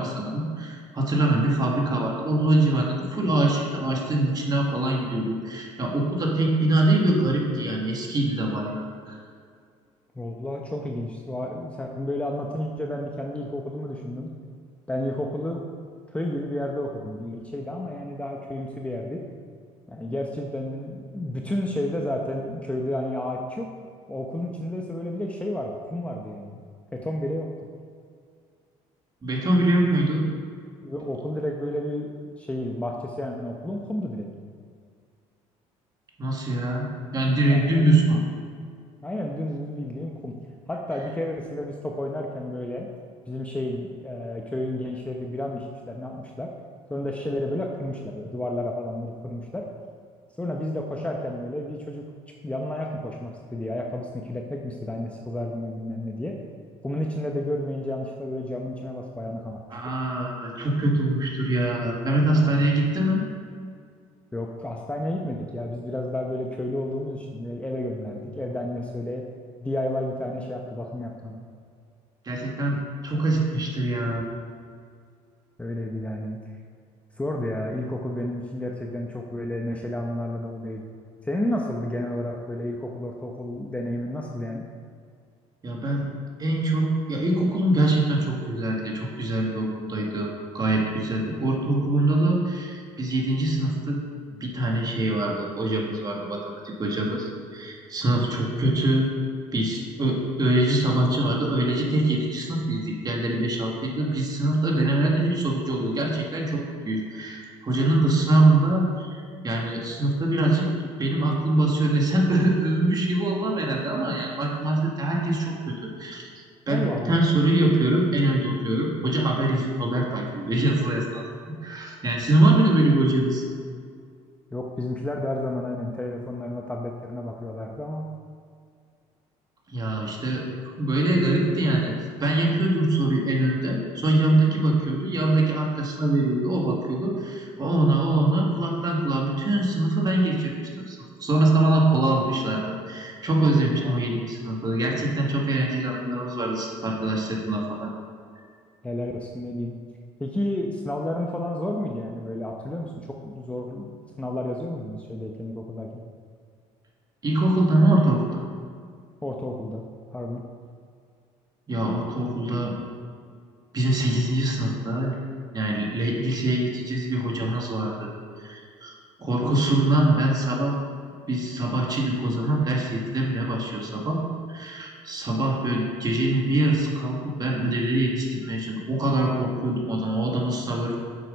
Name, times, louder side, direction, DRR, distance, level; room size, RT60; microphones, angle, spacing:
voice 1, 0.0-9.2 29.2-30.3 36.2-36.9 37.1-38.2 59.7-63.2 72.3-74.3 85.6-86.1 86.4-90.3 90.5-94.0 94.3-99.1 99.5-110.7 111.0-116.3 116.7-121.2 121.6-123.4 129.7-147.9 157.2-158.4 161.7-162.8 163.7-165.1 165.5-168.1 168.4-168.9 169.2-170.7 171.3-174.2 174.5-180.9, right 1 dB, 30° right, -1 dB, 2.1 m, -23 dB
voice 2, 10.1-14.3 14.9-15.6 16.1-19.2 19.9-23.7 24.1-26.6 26.9-27.5 30.8-34.3 37.5-37.8 39.0-40.3 40.7-42.9 43.3-46.5 46.9-49.6 50.4-52.1 52.4-56.3 56.8-59.9 62.4-62.7 64.3-69.2 69.6-71.4 75.6-76.4 77.2-80.8 81.2-84.6 116.7-117.2 124.5-128.1 143.5-143.9 148.8-149.7 150.2-156.0 159.2-159.8 160.1-160.4, left 1 dB, 10° left, 0 dB, 0.9 m, -31 dB
7.9 x 7.7 x 5.3 m, 2.2 s
cardioid pair, 105°, 13 cm